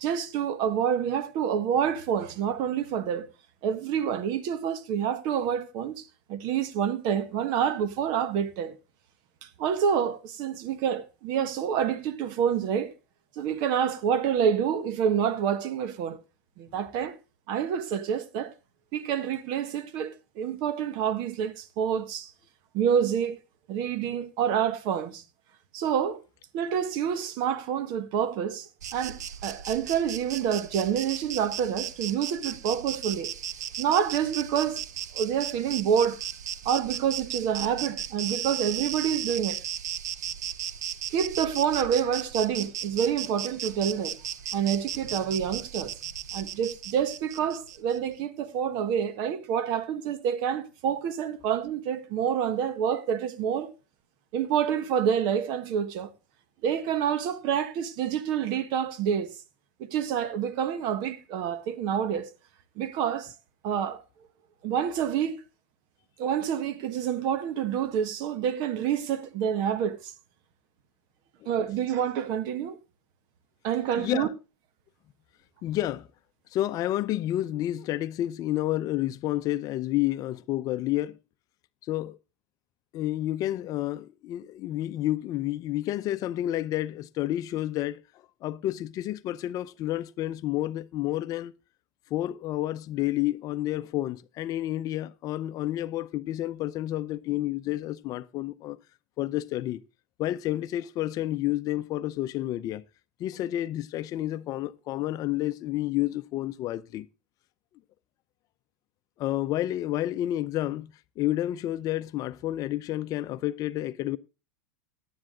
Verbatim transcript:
just to avoid, we have to avoid phones, not only for them, everyone, each of us, we have to avoid phones at least one time, one hour before our bedtime. Also, since we can, we are so addicted to phones, right? So we can ask, what will I do if I'm not watching my phone? In that time, I would suggest that we can replace it with important hobbies like sports, music, reading, or art forms. So let us use smartphones with purpose and uh, encourage even the generations after us to use it with purposefully, not just because they are feeling bored or because it is a habit and because everybody is doing it. Keep the phone away while studying. It's very important to tell them and educate our youngsters. And just, just because when they keep the phone away, right, what happens is they can focus and concentrate more on their work that is more important for their life and future. They can also practice digital detox days, which is uh, becoming a big uh, thing nowadays because uh, once a week once a week it is important to do this so they can reset their habits. Uh, do you want to continue and Yeah, conclude? yeah. So I want to use these statistics in our responses as we uh, spoke earlier. So uh, you can uh, we, you, we, we can say something like that. Study shows that up to sixty-six percent of students spends more than more than four hours daily on their phones, and in India on only about fifty-seven percent of the teen uses a smartphone uh, for the study, while seventy-six percent use them for the social media. This suggests distraction is a com- common unless we use phones wisely. Uh, while while in exams, evidence shows that smartphone addiction can affect the academic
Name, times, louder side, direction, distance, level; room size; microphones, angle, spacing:
voice 1, 0.0-3.3 3.6-8.7 9.4-12.9 13.4-16.2 16.6-17.1 17.5-18.5 18.9-22.3 22.7-23.4 23.7-25.2 25.7-26.2 26.5-33.3 33.8-34.8 35.1-36.2 36.6-39.6 41.1-44.2 44.5-45.9 46.3-53.7 54.3-56.1 56.6-59.3 59.8-62.3 62.8-63.3 63.6-64.0 64.6-65.4 66.2-70.1 71.4-72.8 73.6-74.3, right 8 dB, 55° right, 1.4 m, -28 dB
Insect, 28.8-48.0, right 9 dB, 80° right, 0.7 m, -36 dB
voice 2, 74.0-74.3 75.6-76.1 76.5-81.2 81.9-82.2 82.9-88.0 88.4-91.5 92.1-98.8 99.2-99.8 100.2-102.8 103.2-107.1 109.2-114.2, left 14 dB, 45° left, 0.6 m, -30 dB
17.5 x 11.0 x 2.5 m
hypercardioid pair, 100°, 9 cm